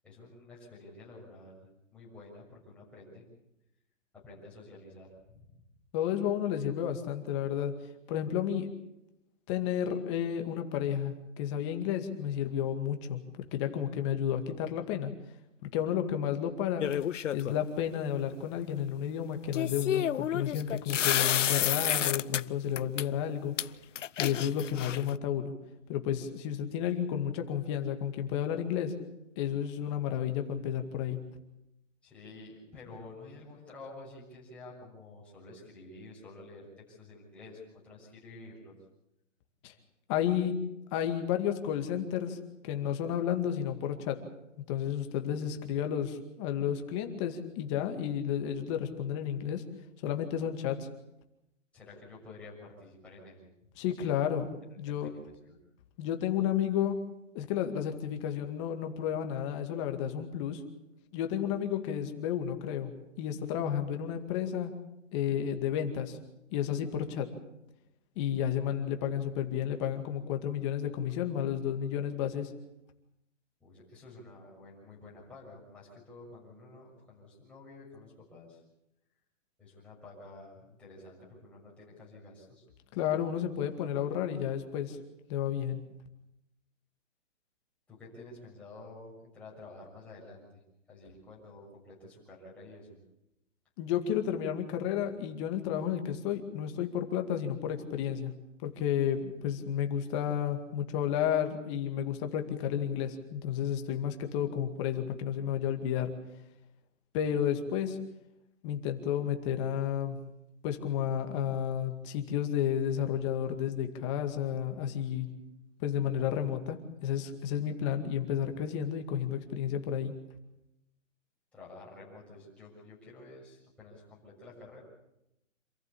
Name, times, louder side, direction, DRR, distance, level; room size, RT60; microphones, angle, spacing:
voice 1, 0.0-3.2 4.1-5.6 32.0-38.8 51.7-53.5 54.0-54.2 54.9-55.6 73.6-78.6 79.6-82.6 87.9-90.6 90.9-93.0 121.5-124.8, left 2 dB, 5° left, -7 dB, 6.7 m, -50 dB
voice 2, 5.9-7.7 8.1-8.7 9.5-13.2 13.5-15.1 15.6-16.9 17.3-23.5 24.2-25.5 25.9-28.9 29.4-31.2 39.6-39.7 40.1-40.5 40.9-42.4 42.6-44.2 44.7-49.6 50.0-50.9 53.8-54.5 54.8-55.1 56.0-57.0 57.3-60.6 61.1-62.9 63.2-64.7 65.1-66.2 66.5-67.3 68.2-72.5 83.0-85.0 85.3-85.8 93.8-98.3 98.6-106.1 107.1-108.0 108.6-110.2 110.6-115.3 115.8-120.1, left 9 dB, 25° left, 6 dB, 2.1 m, -32 dB
sound 1, 16.8-17.5 19.5-22.4 22.8-23.0 23.6-23.7 23.9-25.1, left 10 dB, 70° left, 0.8 m, -30 dB
27.5 x 14.5 x 8.6 m, 0.85 s
hypercardioid pair, 165°, 38 cm